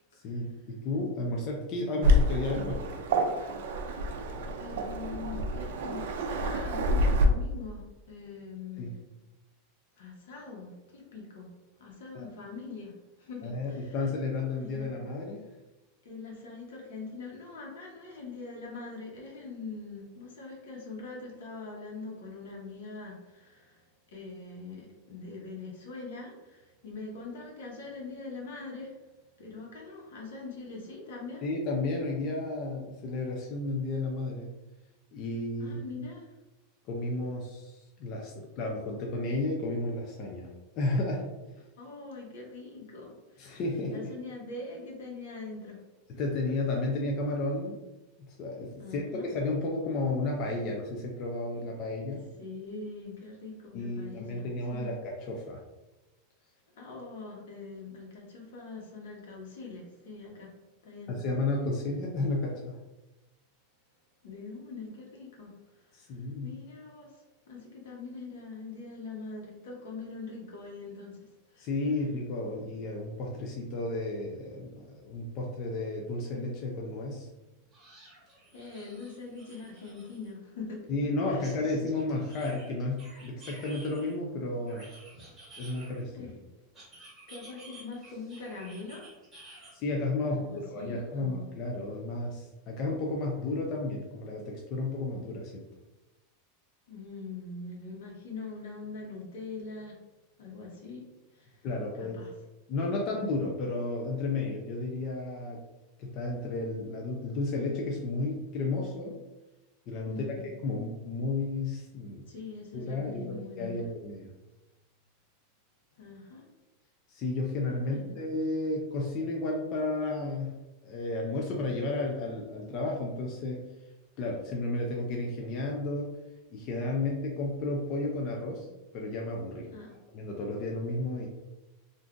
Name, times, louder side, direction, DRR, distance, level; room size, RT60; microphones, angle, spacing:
voice 1, 0.1-3.0 8.8-8.9 12.1-12.3 13.4-15.5 31.4-34.5 35.1-35.8 36.9-40.5 40.8-41.3 43.4-44.1 46.1-47.8 48.2-52.3 53.7-55.6 61.1-62.8 65.9-66.6 71.6-77.3 80.9-84.9 85.6-86.3 89.7-95.7 101.6-102.2 102.7-105.6 106.0-109.2 109.9-112.2 112.7-114.3 117.1-123.6 124.2-126.1 126.5-128.7 128.9-129.7 130.1-131.3, left 2 dB, 30° left, -1 dB, 0.4 m, -32 dB
Waves surf, 2.0-7.2, equal, 70° right, 0.4 m, -28 dB
voice 2, 4.5-8.9 9.9-14.0 14.6-14.9 16.0-29.1 29.4-31.5 35.6-36.3 41.8-43.6 43.9-45.8 48.8-49.3 52.4-54.9 56.7-60.5 60.8-61.1 64.2-71.7 78.5-80.9 81.3-81.5 86.1-86.3 87.3-89.7 90.3-91.5 96.9-100.0 100.4-101.7 101.9-102.3 110.0-110.4 112.3-113.8 115.9-116.5 117.8-118.2 129.7-130.0, left 4 dB, 80° left, -1 dB, 1.0 m, -43 dB
sound 1, 76.2-76.3 76.7-76.8 77.7-80.3 81.4-84.1 84.7-86.2 86.7-89.7, right 1 dB, 10° right, 0.9 m, -52 dB
2.5 x 2.3 x 3.6 m, 1.0 s
supercardioid pair, 175°, 0 cm